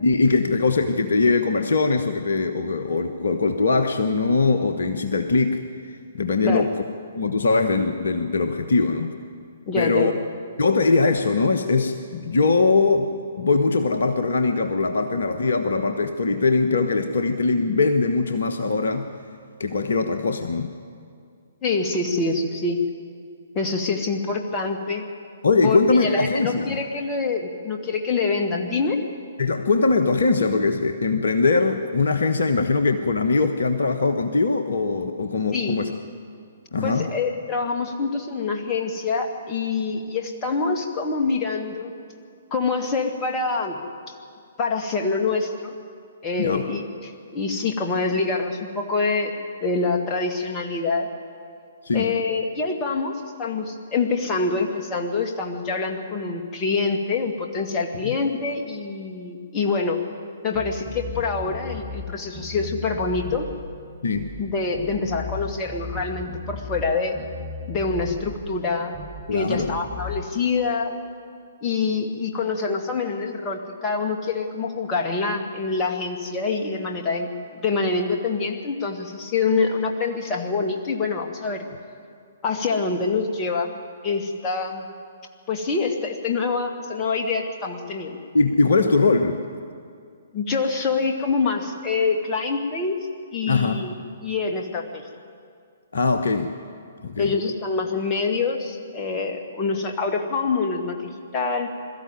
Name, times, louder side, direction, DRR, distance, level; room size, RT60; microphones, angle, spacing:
voice 1, 0.0-5.6 6.2-6.7 7.2-9.1 9.8-10.1 10.6-13.1 13.4-19.1 19.6-20.7 25.4-26.8 29.4-35.9 36.7-37.1 46.4-46.6 51.8-52.1 58.0-58.1 64.0-64.3 69.3-69.8 88.3-89.4 93.5-93.8 95.9-96.5 97.0-97.3, left 3 dB, 60° left, 7 dB, 1.1 m, -21 dB
voice 2, 9.7-10.2 21.6-22.8 23.5-25.1 25.6-29.0 35.5-35.8 36.8-41.9 42.5-44.1 44.6-45.7 46.2-51.1 51.9-60.0 60.4-63.5 64.4-67.2 67.7-69.0 69.3-70.9 71.6-81.7 82.4-83.7 84.0-84.9 85.5-88.2 90.3-93.9 94.2-95.0 97.2-101.7, left 4 dB, 25° left, 2 dB, 2.1 m, -25 dB
sound 1, 60.5-62.1 62.3-63.6 64.1-64.5 64.7-66.9 67.1-68.4 68.9-69.3 69.5-70.1, left 3 dB, 5° left, 5.4 m, -36 dB
21.5 x 13.5 x 9.2 m, 2.3 s
figure-of-eight pair, 125°, 0 cm